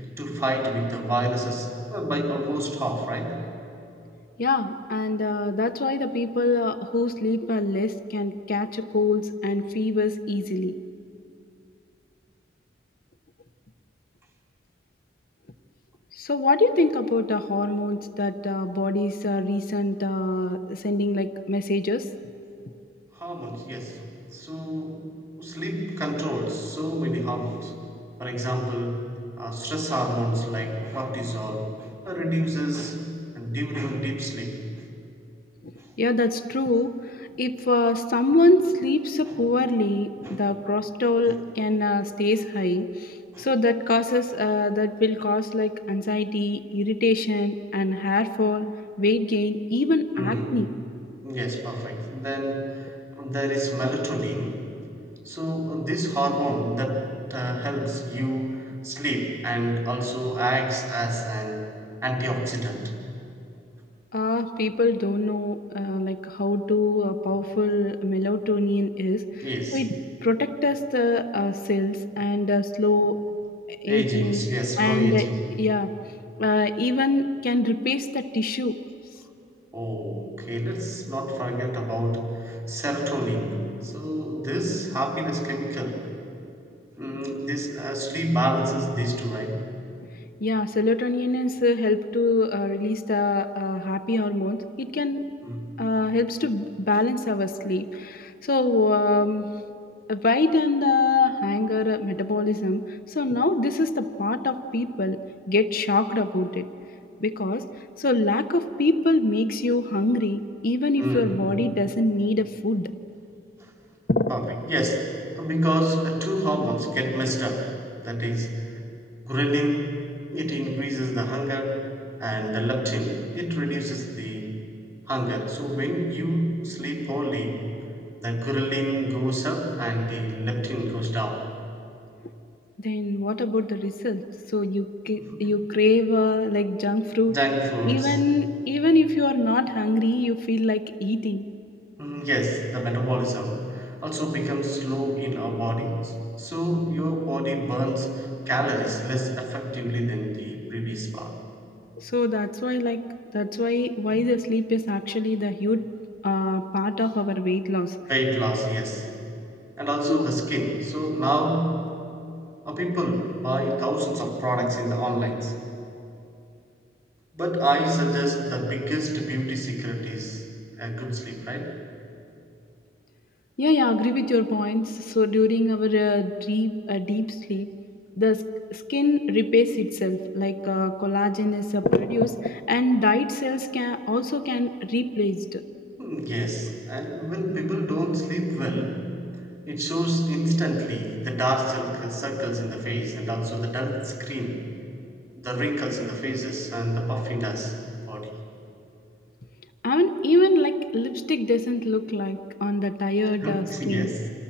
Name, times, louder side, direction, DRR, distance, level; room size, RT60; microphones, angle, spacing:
voice 1, 0.0-3.4 23.2-24.0 24.3-25.1 25.4-27.8 28.2-33.0 33.4-34.6 40.2-40.4 41.3-41.4 43.3-43.5 50.2-50.6 51.2-54.7 55.3-61.7 62.0-62.9 69.4-69.9 73.9-75.5 79.7-86.1 87.0-89.6 95.4-95.7 111.0-111.4 114.3-117.8 118.0-118.7 119.3-120.0 120.3-121.9 122.2-124.6 125.1-127.6 128.2-131.5 135.2-135.5 137.3-138.2 142.0-151.4 154.1-154.2 158.1-159.1 159.8-161.9 162.7-165.6 167.3-170.4 170.8-171.8 186.0-189.0 189.7-194.6 195.4-197.7 198.1-198.4 203.4-204.2, right 1 dB, 15° right, 1 dB, 3.5 m, -27 dB
voice 2, 4.4-10.7 16.1-22.1 36.0-48.7 49.0-50.7 64.1-69.9 70.2-73.2 73.7-74.4 74.8-75.3 75.5-75.9 76.4-78.8 90.4-95.2 95.8-99.5 100.1-102.8 103.1-105.2 105.5-106.7 107.2-107.6 108.0-112.9 114.1-114.3 132.8-134.2 134.5-137.4 137.8-141.4 152.0-153.0 153.3-155.8 156.2-157.9 160.1-160.2 173.6-177.7 178.2-178.4 178.7-185.6 199.8-204.1, left 2 dB, 50° left, 10 dB, 1.0 m, -24 dB
29.5 x 27.5 x 7.4 m, 2.7 s
head